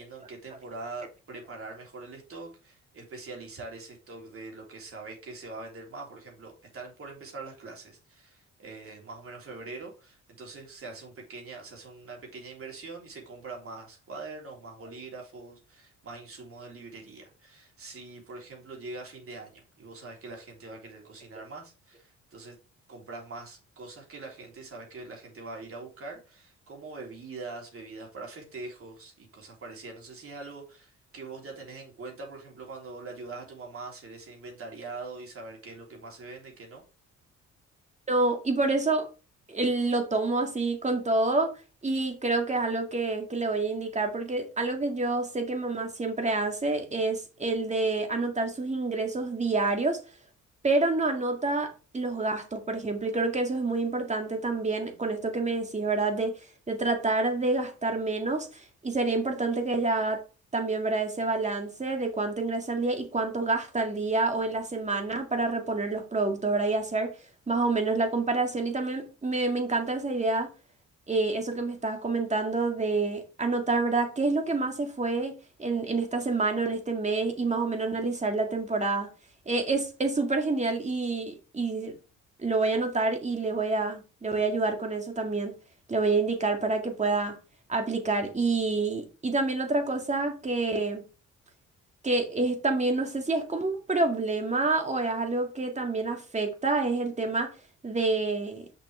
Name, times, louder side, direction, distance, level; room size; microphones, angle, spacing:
voice 1, 0.0-22.6 22.9-36.8, right 3 dB, 45° right, 3.4 m, -43 dB
voice 2, 38.1-39.1 39.5-41.6 41.8-50.0 50.6-56.4 56.7-60.2 60.5-67.1 67.5-70.5 71.1-79.1 79.5-82.0 82.4-85.5 85.9-87.4 87.7-91.0 92.0-97.5 97.8-98.7, right 3 dB, 25° right, 2.0 m, -28 dB
6.5 x 5.9 x 3.3 m
cardioid pair, 90°, 30 cm